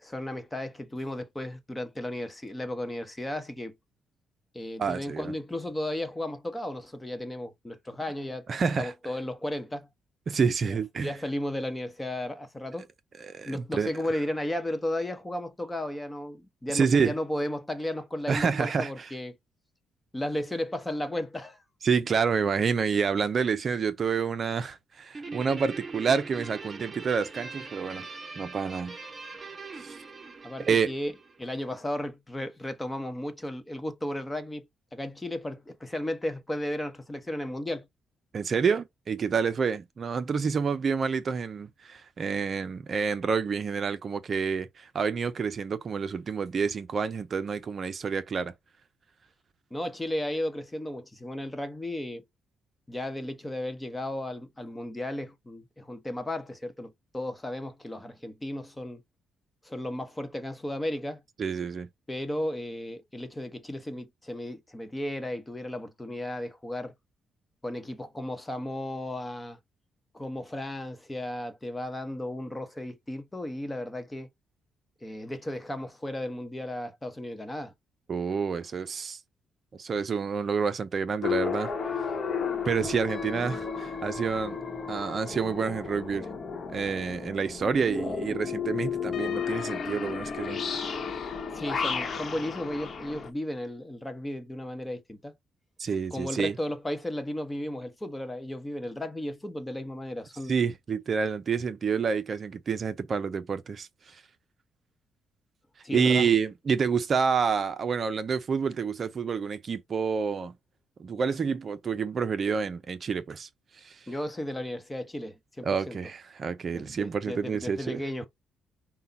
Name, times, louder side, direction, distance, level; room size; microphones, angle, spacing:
voice 1, 0.0-3.7 4.5-8.5 8.8-9.9 10.7-12.9 13.5-19.3 20.1-21.6 30.4-31.1 31.4-34.7 34.9-37.9 49.7-52.2 52.9-59.0 59.6-61.2 62.1-66.9 67.6-69.6 70.1-74.3 75.0-77.7 91.5-95.3 96.1-100.6 105.8-106.3 114.1-116.0 116.7-118.3, left 1 dB, 15° left, 1.1 m, -34 dB
voice 2, 4.8-5.3 8.5-8.9 10.3-11.1 13.2-13.9 16.7-17.1 18.3-19.1 21.8-28.1 28.4-29.0 29.8-30.0 30.6-30.9 38.3-48.5 61.4-61.9 78.1-79.2 79.8-81.7 82.6-84.6 84.9-86.3 86.7-90.6 95.8-96.5 100.5-104.2 105.9-110.5 111.0-113.5 113.7-114.0 115.6-118.2, right 6 dB, 45° right, 0.6 m, -28 dB
Guitar, 25.1-31.8, right 4 dB, 30° right, 1.0 m, -42 dB
sound 1, 81.2-93.3, left 6 dB, 45° left, 1.0 m, -33 dB
5.5 x 2.3 x 3.9 m
cardioid pair, 90°, 0 cm